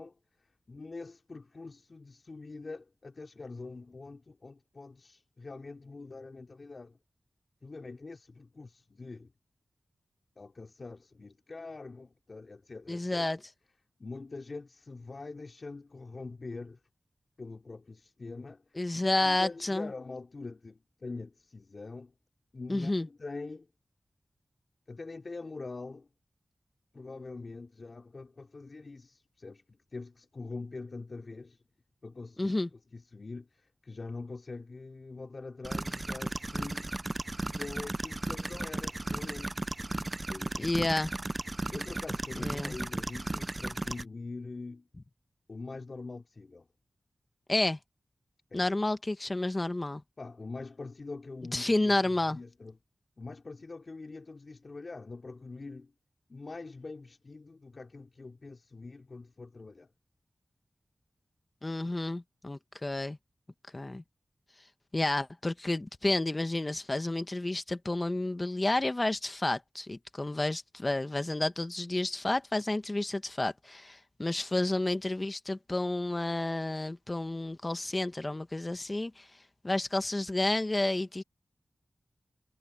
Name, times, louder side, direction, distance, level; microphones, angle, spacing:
voice 1, 0.0-7.0 7.6-9.3 10.4-13.3 14.0-16.8 17.4-18.9 19.2-22.1 22.5-23.7 24.9-26.1 26.9-31.6 32.0-32.5 32.9-36.9 37.4-39.5 40.3-40.8 41.7-44.9 45.5-46.7 48.5-48.7 50.2-52.8 53.2-55.9 56.3-59.9, left 3 dB, 55° left, 3.9 m, -44 dB
voice 2, 12.9-13.4 18.8-19.9 22.7-23.1 32.4-32.7 40.6-41.1 42.4-42.8 47.5-47.8 48.5-50.0 51.5-52.4 61.6-63.2 63.7-64.0 64.9-79.3 79.6-81.2, left 2 dB, 35° left, 1.5 m, -30 dB
sound 1, 35.6-44.0, right 2 dB, 35° right, 0.5 m, -35 dB
cardioid pair, 45°, 0 cm